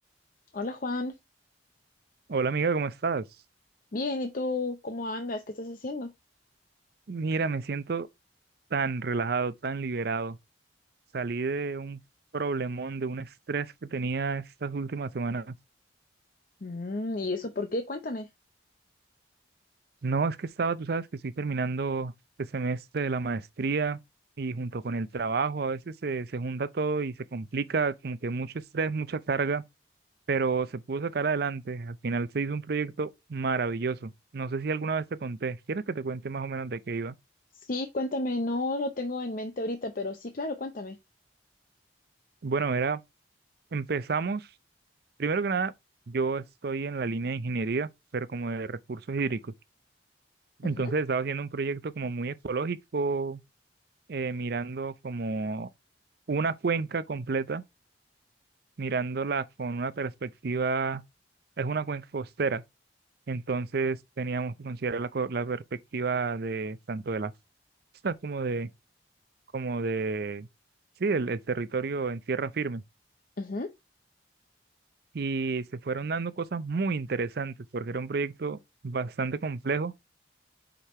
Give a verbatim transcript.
Hola Juan, Hola amiga, ¿cómo estás? bien, ¿y tú cómo andas? ¿Qué estás haciendo? Mira, me siento tan relajado, tan liberado. Salí de un problemón, de un estrés que tenía estas últimas semanas. Mm, ¿y eso por qué? Cuéntame. No, es que estaba, tú sabes que estoy terminando este semestre de la maestría y junto con el trabajo a veces se, se junta todo y se complica, como que mucho estrés, mucha carga, pero se pudo sacar adelante. Al final se hizo un proyecto maravilloso. No sé si alguna vez te conté. ¿Quieres que te cuente más o menos de qué iba? Sí, cuéntame, no lo tengo en mente ahorita, pero sí, claro, cuéntame. Bueno, era, empezamos. Primero que nada, yo estoy en la línea de ingeniería, pero como de recursos hídricos. ¿Ya? Entonces estaba haciendo un proyecto como muy ecológico, eh, mirando como una cuenca completa, mirándola con una perspectiva, es una cuenca costera. Entonces teníamos que considerar la, co- la perspectiva de tanto de las costas como de, como de, sí, el, el territorio en tierra firme. Ujú. Y se fueron dando cosas muy interesantes porque era un proyecto bastante complejo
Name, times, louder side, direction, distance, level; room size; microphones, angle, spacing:
voice 1, 0.5-1.1 3.9-6.1 16.6-18.3 37.6-41.0 73.4-73.7, left 2 dB, 45° left, 0.7 m, -32 dB
voice 2, 2.3-3.2 7.1-8.1 8.7-10.4 11.1-12.0 12.3-15.5 20.0-22.1 22.5-24.0 24.4-29.6 30.3-37.1 42.4-43.0 43.7-44.5 45.2-45.7 46.1-49.5 50.6-53.4 54.1-55.7 56.3-57.6 58.8-61.0 61.6-62.6 63.3-65.6 65.9-67.3 68.0-68.7 69.5-70.5 71.0-72.8 75.1-78.6 78.8-79.9, right 4 dB, 55° right, 0.5 m, -30 dB
5.1 x 4.7 x 4.3 m
head